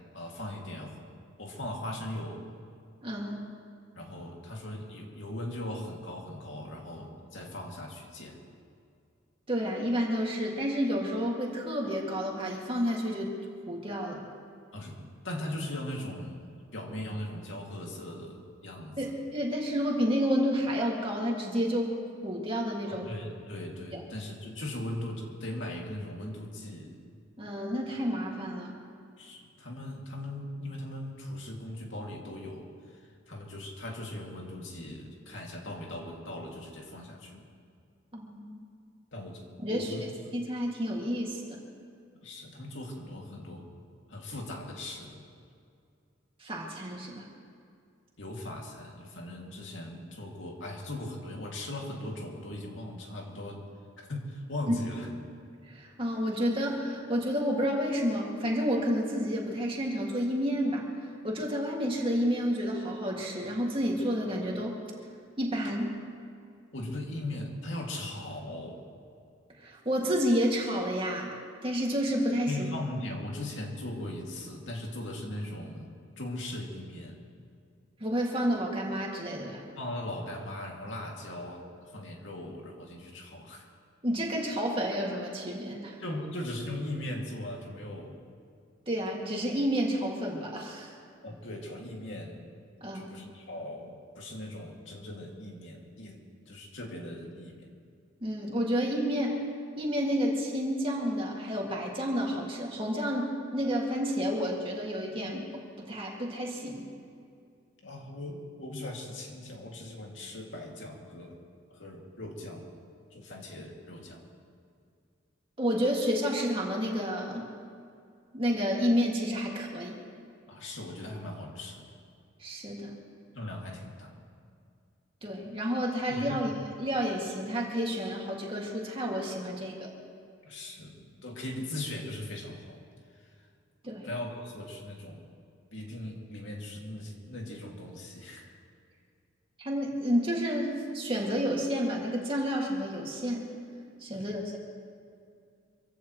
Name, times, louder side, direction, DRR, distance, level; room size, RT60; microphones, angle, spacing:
voice 1, 0.1-1.0 1.4-2.4 3.9-8.4 14.7-16.4 16.7-19.0 22.9-27.0 29.2-32.7 33.3-37.5 39.1-40.0 42.2-43.7 44.1-45.2 48.2-53.7 54.0-55.1 66.7-68.8 72.5-75.9 76.2-77.2 79.8-81.7 81.9-83.7 86.0-88.2 91.2-92.5 92.9-97.7 107.8-111.4 111.7-112.7 113.1-114.3 120.5-121.9 123.3-124.2 126.1-126.4 130.5-131.0 131.2-132.8 134.0-135.2 135.7-138.5 144.1-144.3, left 1 dB, 65° left, -1 dB, 2.6 m, -39 dB
voice 2, 3.0-3.4 9.5-13.4 13.7-14.2 19.0-22.0 22.2-23.1 23.9-24.0 27.4-28.8 38.1-38.6 39.6-39.9 40.3-41.6 46.4-47.3 54.7-54.8 55.7-60.9 61.2-64.8 65.4-66.0 69.6-71.3 71.6-72.7 78.0-79.6 84.0-86.0 88.9-90.9 92.8-93.2 98.2-99.4 99.8-105.5 105.9-106.9 115.6-117.5 118.3-120.0 122.4-122.9 125.2-126.5 126.8-129.9 133.8-134.1 139.6-143.5 144.0-144.6, equal, 25° right, -2 dB, 2.4 m, -30 dB
26.0 x 16.0 x 3.2 m, 2.3 s
head